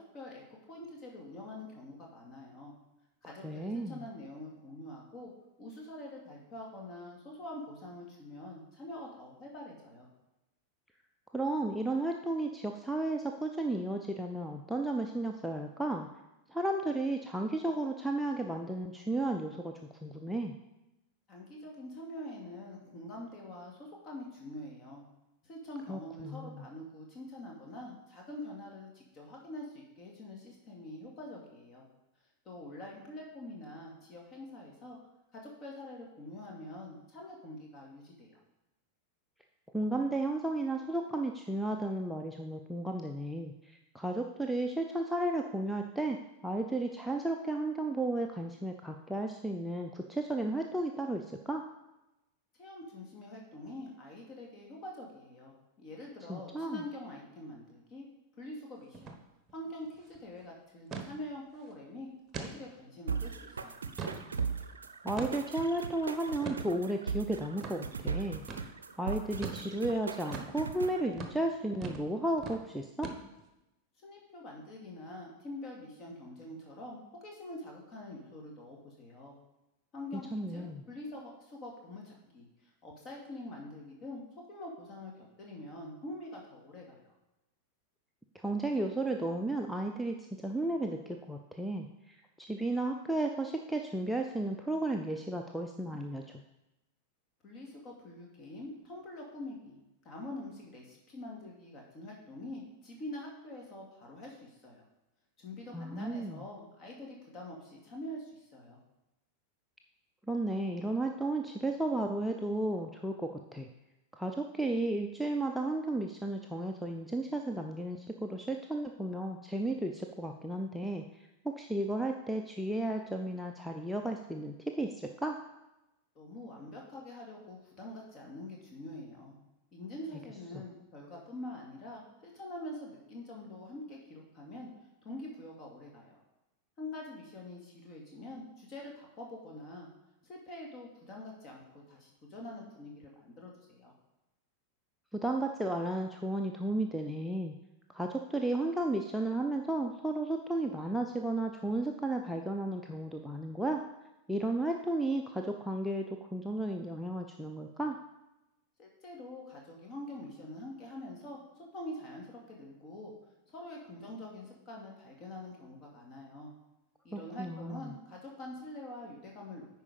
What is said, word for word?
특별 에코포인트제를 운영하는 경우가 많아요. 가족끼리 그래. 실천한 내용을 공유하고 우수 사례를 발표하거나 소소한 보상을 주면 참여가 더 활발해져요. 그럼 이런 활동이 지역 사회에서 꾸준히 이어지려면 어떤 점을 신경 써야 할까? 사람들이 장기적으로 참여하게 만드는 중요한 요소가 좀 궁금해. 단기적인 참여에는 공감대와 소속감이 중요해요. 실천 경험을 서로 그렇구나. 나누고 칭찬하거나 작은 변화를 직접 확인할 수 있게 해주는 시스템이 효과적이에요. 또 온라인 플랫폼이나 지역 행사에서 가족별 사례를 공유하면 참여 동기가 유지돼요. 공감대 형성이나 소속감이 중요하다는 말이 정말 공감되네. 가족들이 실천 사례를 공유할 때 아이들이 자연스럽게 환경 보호에 관심을 갖게 할 수 있는 구체적인 활동이 따로 있을까? 체험 중심의 활동이 아이들에게 효과적이에요. 예를 들어 진짜? 친환경 아이템 만들기, 분리수거 미션, 환경 퀴즈 대회 같은 참여형 프로그램이 아이들의 관심을 끌 수 있어요. 아이들 체험 활동을 하면 더 오래 기억에 남을 것 같아. 아이들이 지루해하지 않고 흥미를 유지할 수 있는 노하우가 혹시 있어? 순위표 만들기나 팀별 미션 경쟁처럼 호기심을 자극하는 요소를 넣어보세요. 환경 퀴즈, 괜찮네. 분리수거 수거 보물찾기, 업사이클링 만들기 등 소규모 보상을 곁들이면 흥미가 더 오래 가요. 경쟁 요소를 넣으면 아이들이 진짜 흥미를 느낄 것 같아. 집이나 학교에서 쉽게 준비할 수 있는 프로그램 예시가 더 있으면 알려줘. 분리수거 분류 게임, 텀블러 꾸미기, 남은 음식 레시피 만들기 같은 활동이 집이나 학교에서 바로 할 수 있어요. 준비도 아, 간단해서 아이들이 부담 없이 참여할 수 있어요. 그렇네. 이런 활동은 집에서 바로 해도 좋을 것 같아. 가족끼리 일주일마다 환경 미션을 정해서 인증샷을 남기는 식으로 실천해 보면 재미도 있을 것 같긴 한데, 혹시 이걸 할 때 주의해야 할 점이나 잘 이어갈 수 있는 팁이 있을까? 너무 완벽하게 하려고 부담 갖지 않는 게 중요해요. 알겠어. 인증샷에는 결과뿐만 아니라 실천하면서 느낀 점도 함께 기록하면 동기부여가 오래 가요. 한 가지 미션이 지루해지면 주제를 바꿔보거나 실패해도 부담 갖지 않고 다시 도전하는 분위기를 만들어 주세요. 부담 갖지 말라는 조언이 도움이 되네. 가족들이 환경 미션을 하면서 서로 소통이 많아지거나 좋은 습관을 발견하는 경우도 많은 거야? 이런 활동이 가족 관계에도 긍정적인 영향을 주는 걸까? 실제로 가족이 환경 미션을 함께 하면서 소통이 자연스럽게 늘고 서로의 긍정적인 습관을 발견하는 경우가 많아요. 이런 그렇구나. 활동은 가족 간 신뢰와 유대감을 높이고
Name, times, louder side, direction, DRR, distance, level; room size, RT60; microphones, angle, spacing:
voice 1, 0.0-2.7 3.2-5.3 5.6-10.1 21.3-25.0 25.4-31.9 32.5-35.0 35.3-38.4 52.6-58.1 58.4-59.1 59.5-62.1 62.3-63.8 74.0-79.3 79.9-82.5 82.8-84.2 84.5-87.0 97.4-104.8 105.4-108.8 126.2-129.4 129.7-134.7 135.0-136.2 136.8-139.9 140.2-143.9 158.8-163.1 163.5-166.5 167.0-169.7, left 1 dB, 35° left, -1 dB, 2.4 m, -45 dB
voice 2, 3.4-4.0 11.3-16.1 16.5-19.7 20.0-20.5 25.9-26.6 39.7-46.2 46.4-51.6 56.3-56.8 65.0-68.7 69.0-73.1 80.3-80.8 88.3-96.4 105.7-106.4 110.3-113.7 114.1-121.0 121.4-125.4 145.1-147.5 147.9-153.8 154.3-158.0 167.1-167.9, right 2 dB, ahead, 2 dB, 0.6 m, -34 dB
sound 1, 58.9-59.2 59.5-59.6 59.9-60.2 60.9-61.1 61.6-61.7 62.3-62.5 63.1-63.2 63.7-64.3 65.2-65.5 66.4-66.6 67.6-67.8 68.5-68.7 69.4-69.7 70.3-70.5 71.1-71.4 71.8-72.1 72.4-72.6 73.0-73.5, right 5 dB, 25° right, 1.2 m, -40 dB
sound 2, 63.1-71.1, right 5 dB, 70° right, 0.5 m, -38 dB
9.8 x 4.6 x 5.2 m, 0.96 s
figure-of-eight pair, 90°, 0 cm